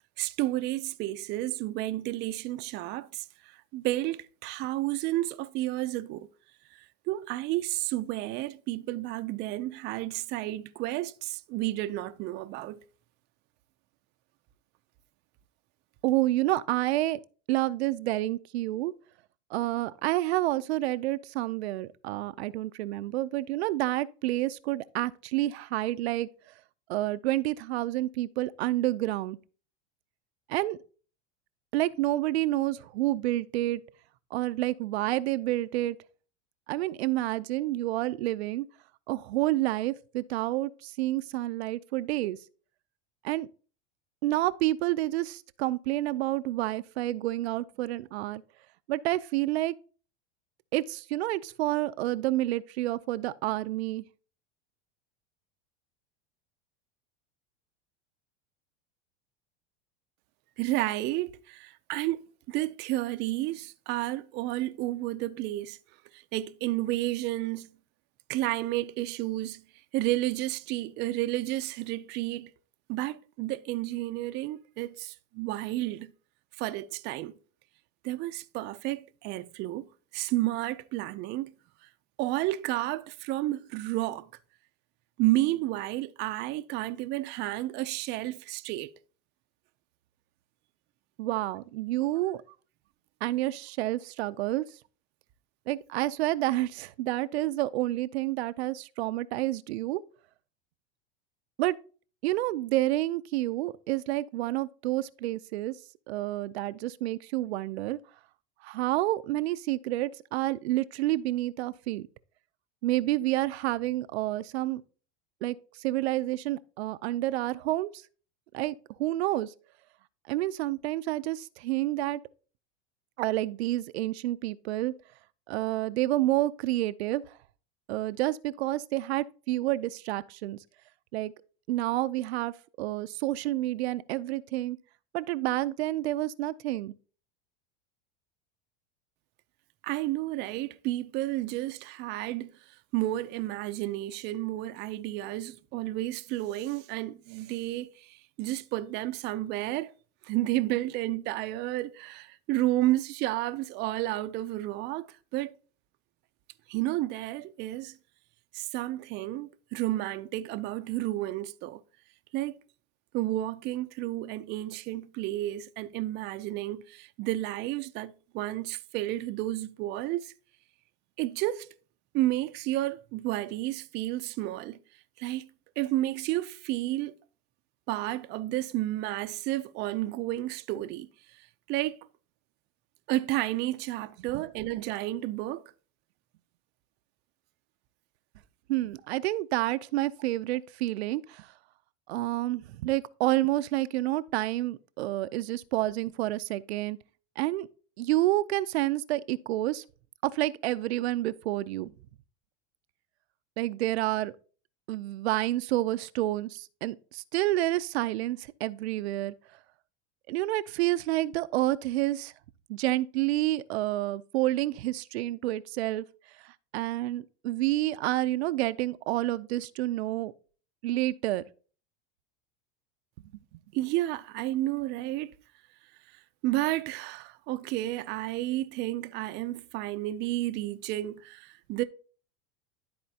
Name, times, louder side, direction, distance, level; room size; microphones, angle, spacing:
voice 1, 0.2-6.3 6.7-12.8 60.6-65.8 66.1-67.7 68.3-69.6 69.9-72.5 72.9-76.1 76.6-77.3 78.0-79.9 80.1-81.5 81.8-81.9 82.2-84.3 85.2-88.9 92.1-92.2 139.8-142.5 142.9-149.9 150.2-155.1 155.3-155.5 156.7-158.0 158.5-161.8 162.3-162.6 163.1-170.3 171.2-171.7 172.1-174.8 175.2-175.5 175.8-177.1 177.9-181.1 181.4-182.0 183.1-185.6 223.7-225.3 226.4-231.8, right 16 dB, 35° right, 0.4 m, -31 dB
voice 2, 16.0-17.2 17.5-18.9 19.5-26.3 26.9-29.4 30.5-30.8 31.7-33.8 34.3-36.0 36.7-38.7 39.1-42.4 43.2-43.5 44.2-48.4 48.9-49.7 50.7-54.0 91.2-92.4 93.2-94.6 95.7-100.0 101.6-101.7 102.2-105.7 106.1-108.0 108.6-112.1 112.8-114.8 115.4-117.9 118.5-118.7 119.0-119.5 120.3-122.2 123.2-124.9 125.5-127.2 127.9-130.6 131.1-131.3 131.7-132.5 132.8-134.8 135.1-136.9 184.3-184.4 188.7-191.5 192.1-197.0 197.4-197.7 198.0-199.8 200.2-201.9 203.6-204.4 204.9-209.3 210.3-212.3 212.7-216.0 216.7-220.3 220.8-221.4, right 16 dB, 90° right, 0.5 m, -29 dB
12.0 x 4.3 x 2.8 m
supercardioid pair, 140°, 31 cm